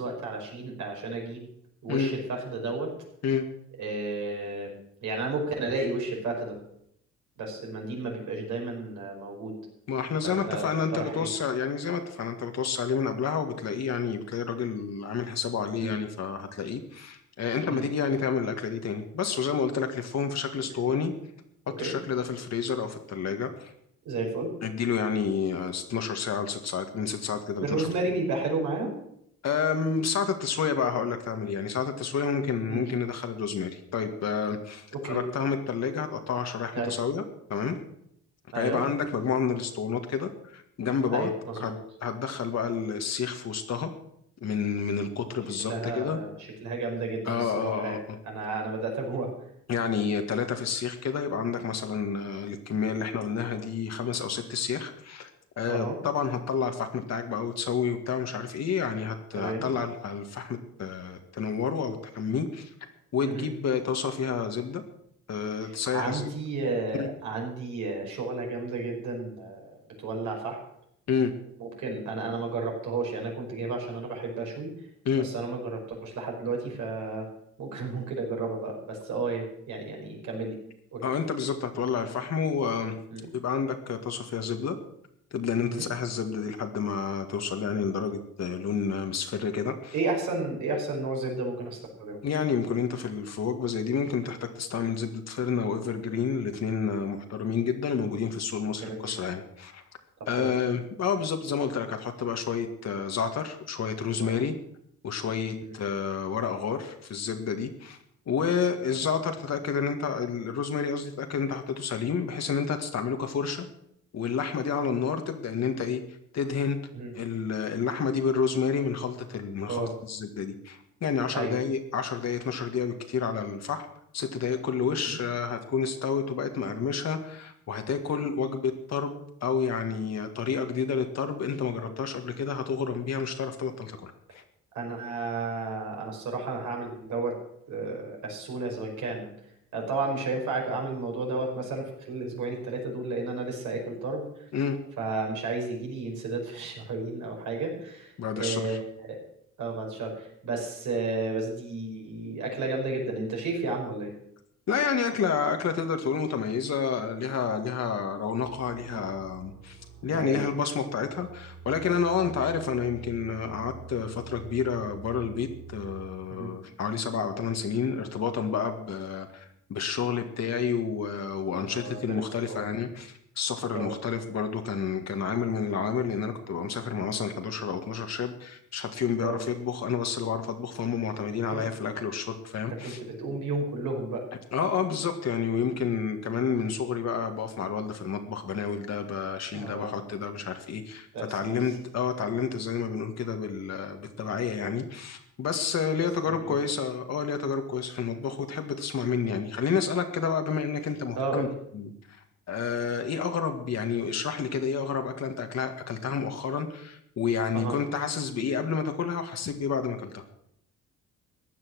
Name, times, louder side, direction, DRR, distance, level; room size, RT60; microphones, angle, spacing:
voice 1, 0.0-1.5 1.8-2.9 3.8-4.7 5.0-6.6 7.4-9.5 10.2-10.6 10.9-11.3 15.8-15.9 17.7-17.8 21.8-21.9 24.1-24.5 27.6-28.9 32.7-32.8 34.9-35.2 36.7-36.9 38.5-38.8 41.1-41.8 45.7-48.0 48.2-49.3 55.7-56.0 59.4-59.7 63.2-63.5 65.6-69.7 70.0-70.6 71.6-74.7 75.2-77.3 77.6-80.6 80.9-81.0 83.1-83.3 85.6-85.9 89.9-92.2 98.8-99.0 100.4-100.5 104.2-104.5 105.6-105.8 116.9-117.1 119.7-119.9 121.3-121.6 125.1-125.2 134.7-137.4 137.7-139.3 139.7-144.3 145.0-149.2 149.6-154.1 158.9-159.0 160.1-160.4 166.3-166.5 171.7-172.2 172.5-172.7 173.7-173.9 179.2-179.4 181.5-181.6 182.8-184.2 189.5-189.9 191.1-191.7 196.3-196.6 201.2-201.5 207.5-207.8, right 3 dB, 75° right, 0 dB, 5.5 m, -32 dB
voice 2, 9.9-21.1 21.8-23.7 24.6-27.9 29.4-37.2 37.5-37.8 38.5-41.7 42.0-43.9 44.4-46.2 47.3-48.2 49.7-55.3 55.6-62.7 63.1-64.8 65.3-66.3 66.9-67.1 71.1-71.3 75.1-75.3 81.0-83.0 83.3-84.8 85.3-89.9 92.2-99.8 100.3-104.5 105.0-108.0 108.3-113.7 114.1-116.0 116.3-116.8 117.1-123.9 124.1-134.4 144.5-144.8 148.2-148.8 154.7-159.8 160.0-183.0 184.5-201.5 201.7-201.9 202.5-210.2, left 6 dB, 60° left, 6 dB, 1.9 m, -29 dB
sound 1, 158.4-166.1, right 5 dB, 55° right, 2.6 m, -46 dB
15.5 x 9.9 x 6.3 m, 0.72 s
cardioid pair, 90°, 30 cm